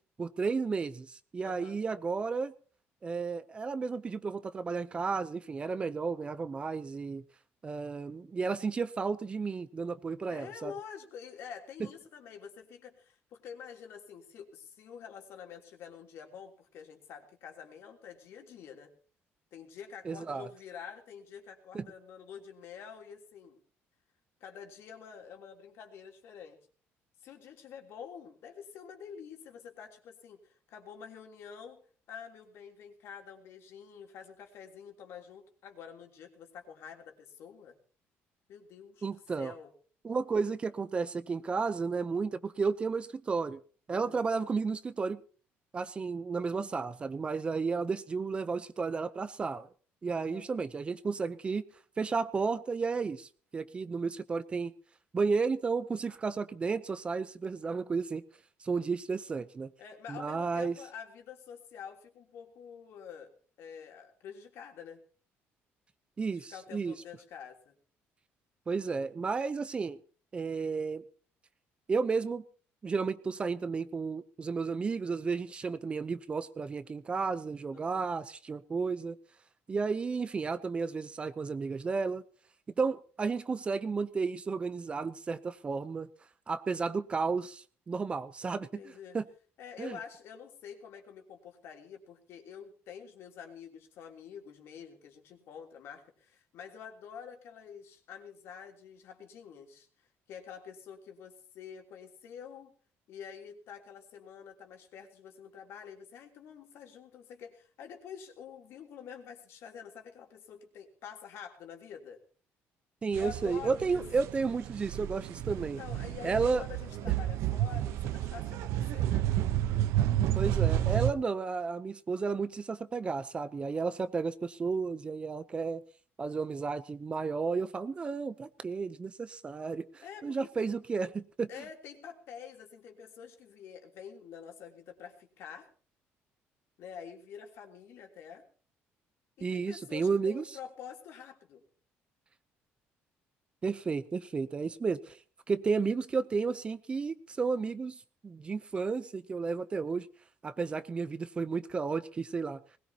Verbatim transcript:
por três meses. E aí agora é, ela mesma pediu para eu voltar a trabalhar em casa, enfim, era melhor, eu ganhava mais e, uh, e ela sentia falta de mim, dando apoio para ela, É sabe? lógico, e, é, tem isso também. Você fica. Porque imagina assim, se, se o relacionamento estiver num dia bom, porque a gente sabe que casamento é dia a dia, né? Tem dia que acorda no Exato. virado, tem dia que acorda na lua de mel, e assim, cada dia é uma, é uma brincadeira diferente. Se o dia estiver bom, deve ser uma delícia. Você tá tipo assim, acabou uma reunião, ah, meu bem, vem cá, dá um beijinho, faz um cafezinho, toma junto. Agora, no dia que você tá com raiva da pessoa, meu Deus do Então, céu. uma coisa que acontece aqui em casa, né, muito, é porque eu tenho meu escritório. Ela Uhum. trabalhava comigo no escritório, assim, na mesma sala, sabe? Mas aí ela decidiu levar o escritório dela para a sala. E aí, justamente, a gente consegue aqui fechar a porta e é isso. Porque aqui no meu escritório tem banheiro, então eu consigo ficar só aqui dentro, só saio se precisar, alguma coisa assim. Só um dia estressante, né? É, mas ao mesmo tempo, Mas a vida social fica um pouco é, prejudicada, né? De ficar o isso, tempo todo isso. dentro de casa. Pois é. Mas assim, é, eu mesmo geralmente estou saindo também com os meus amigos, às vezes a gente chama também amigos nossos para vir aqui em casa, jogar, Uhum. assistir uma coisa. E aí, enfim, ela também às vezes sai com as amigas dela. Então, a gente consegue manter isso organizado de certa forma, apesar do caos normal, sabe? Entendi. É, eu acho, eu não sei como é que eu me comportaria, porque eu tenho os meus amigos que são amigos mesmo, que a gente encontra, marca, mas eu adoro aquelas amizades rapidinhas, que é aquela pessoa que você conheceu e aí tá aquela semana, tá mais perto de você no trabalho, aí você, ah, então vamos almoçar junto, não sei o quê. Aí depois o vínculo mesmo vai se desfazendo, sabe aquela pessoa que tem, passa rápido na vida? Sim, Eu eu sei. Eu adoro tenho, eu isso. tenho muito disso, eu gosto disso também. Então, aí, aí quando Ela, a gente trabalha fora, isso é mais fácil acontecer, né? pois é, ela não, a, a minha esposa ela é muito de se apegar, sabe? Aí ela se apega às pessoas, e aí ela quer fazer uma amizade maior, e eu falo, não, pra quê? Desnecessário. É, Eu já porque fez o que é. é, tem papéis, assim, tem pessoas que vie- vêm na nossa vida para ficar, né? Aí vira família até. E tem E isso, pessoas tenho que têm um amigos. propósito rápido. Perfeito, perfeito, é isso mesmo. Porque tem amigos que eu tenho, assim, que são amigos de infância, que eu levo até hoje, apesar que minha vida foi muito caótica e sei lá.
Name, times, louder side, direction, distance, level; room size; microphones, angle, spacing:
voice 1, 0.2-2.5 3.0-7.2 7.6-10.7 20.0-20.5 21.7-21.9 39.0-39.5 40.0-43.6 43.9-45.2 45.7-49.7 50.0-51.6 52.0-54.7 55.1-58.2 58.6-59.7 60.1-60.7 66.2-66.9 68.7-70.0 70.3-71.0 71.9-72.4 72.8-79.2 79.7-82.2 82.8-86.1 86.5-89.2 89.8-90.0 113.0-115.8 116.2-116.6 120.3-125.8 126.2-131.5 139.4-140.6 143.6-145.2 145.5-150.1 150.4-152.6, right 4 dB, 25° right, 0.7 m, -32 dB
voice 2, 1.4-1.8 10.3-18.9 19.5-23.6 24.4-26.6 27.2-31.8 32.1-37.7 38.5-39.7 43.9-44.3 50.2-50.5 59.8-63.3 63.6-65.0 66.3-67.7 77.7-78.1 88.6-89.2 89.6-99.9 100.3-102.7 103.1-112.2 113.1-114.0 115.5-119.3 130.0-130.7 131.5-135.7 136.8-138.4 139.4-141.6, left 7 dB, 65° left, 3.2 m, -47 dB
sound 1, 113.1-121.1, right 12 dB, 75° right, 0.9 m, -31 dB
20.5 x 19.0 x 2.9 m
cardioid pair, 150°, 5 cm